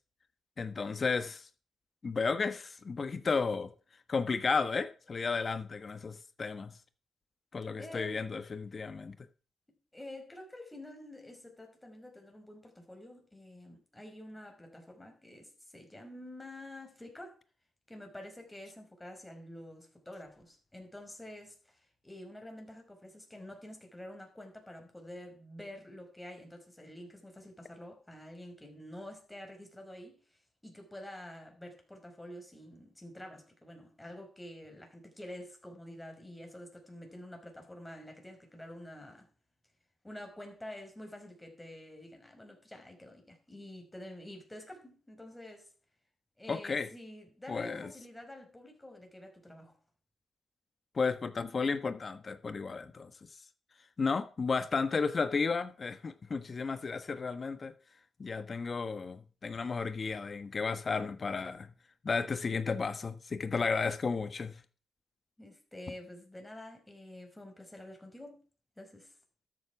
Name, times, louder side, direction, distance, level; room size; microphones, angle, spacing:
voice 1, 0.6-1.4 2.0-3.7 4.1-6.7 7.5-9.1 46.5-46.9 47.5-47.9 50.9-53.1 54.0-57.7 58.2-61.7 62.0-64.5, left 4 dB, 45° left, 1.3 m, -33 dB
voice 2, 7.8-8.3 9.9-17.4 17.9-30.2 30.6-39.3 40.0-45.7 46.4-49.8 65.4-68.4 68.8-69.1, left 1 dB, 10° left, 5.2 m, -48 dB
13.0 x 8.2 x 6.0 m
cardioid pair, 70°, 0 cm